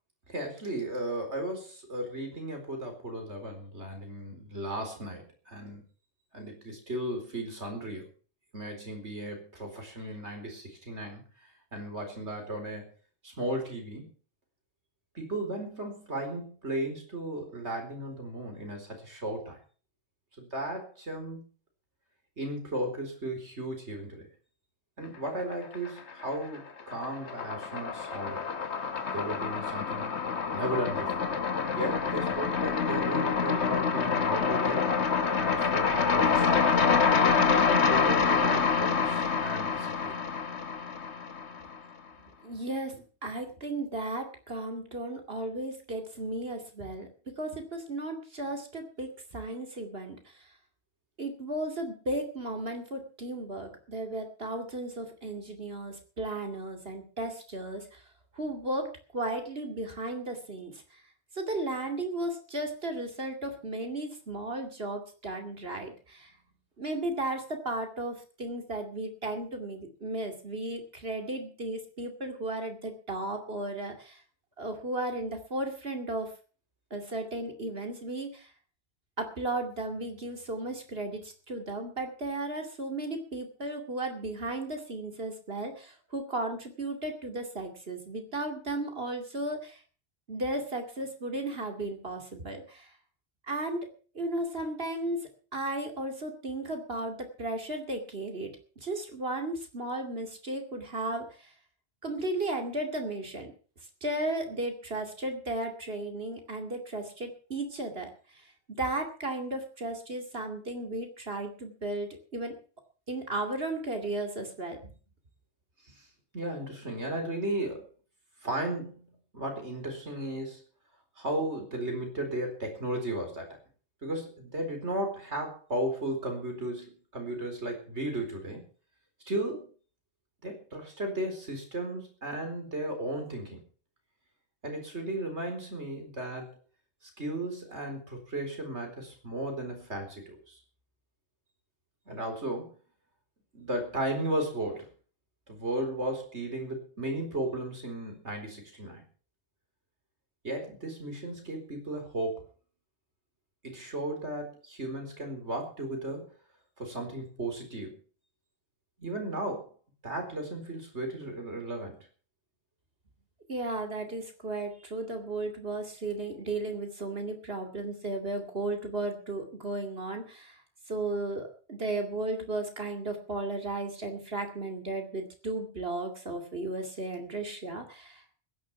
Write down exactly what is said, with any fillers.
Hey, actually, uh, I was uh, reading about the Apollo eleven landing last night, and and it is still feels unreal. Imagine being a professional in nineteen sixty-nine and watching that on a small T V. People went from flying planes to landing on the moon in a, such a short time. So that jump in progress feels huge even today. And what I like is how calm the astronauts sounded. They were doing something never done before. Yet they spoke like they were the one doing everything as for professionals. And they were very focused and disciplined. Yes, I think that calm tone always gets me as well because it was not just a big science event. It was a big moment for teamwork. There were thousands of engineers, planners, and testers who worked quietly behind the scenes. So the landing was just a result of many small jobs done right. Maybe that's the part of things that we tend to mi- miss. We credit these people who are at the top or uh, uh, who are in the forefront of uh, certain events. We applaud them, we give so much credits to them, but there are so many people who are behind the scenes as well, who contributed to the success. Without them also, their success wouldn't have been possible. And you know, sometimes I also think about the pressure they carried. Just one small mistake could have completely ended the mission. Still, they trusted their training and they trusted each other. That kind of trust is something we try to build even in our own careers as well. Yeah, interesting. And I really find what interesting is how the limited their technology was that time. Because they did not have powerful computers computers like we do today. Still, they trusted their systems and their own thinking. And it really reminds me that skills and preparation matters more than the fancy tools. And also, the timing was bold. The world was dealing with many problems in nineteen sixty-nine. Yet, these missions gave people a hope. It showed that humans can work together for something positive. Even now, that lesson feels very re- relevant. Yeah, that is quite true. The world was dealing dealing with so many problems. There were Cold War to, going on, so the world was kind of polarized and fragmented with two blocks of U S A and Russia.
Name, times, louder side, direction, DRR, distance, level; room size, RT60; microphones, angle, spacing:
voice 1, 0.3-5.8 6.3-8.1 8.5-11.5 11.7-12.8 13.2-14.1 15.1-19.6 20.4-21.4 22.4-24.3 25.0-28.4 29.1-30.2 30.5-31.3 31.7-34.9 35.3-36.6 37.2-40.2 116.3-117.9 118.4-120.6 121.2-123.6 124.0-128.6 129.3-129.7 130.4-133.6 134.6-136.5 137.2-140.6 142.1-142.7 143.5-144.9 145.5-149.0 150.4-152.4 153.6-156.2 156.8-158.0 159.0-159.7 160.0-162.0, right 1 dB, 85° right, 4 dB, 4.7 m, -35 dB
sound 1, 25.5-26.3 26.6-41.7, left 5 dB, 80° left, 1.6 m, -27 dB
voice 2, 42.4-47.1 47.4-50.2 51.2-58.0 58.4-60.7 61.4-66.3 66.8-74.2 74.6-76.3 76.9-78.5 79.2-89.8 90.3-92.9 93.5-93.9 94.1-95.2 95.5-98.5 98.8-101.3 102.0-103.5 104.0-108.1 108.8-112.6 113.1-114.8 163.5-170.5 170.9-178.4, right 2 dB, 60° right, 4 dB, 2.8 m, -35 dB
16.0 x 11.0 x 5.9 m, 0.40 s
omnidirectional pair, 1.1 m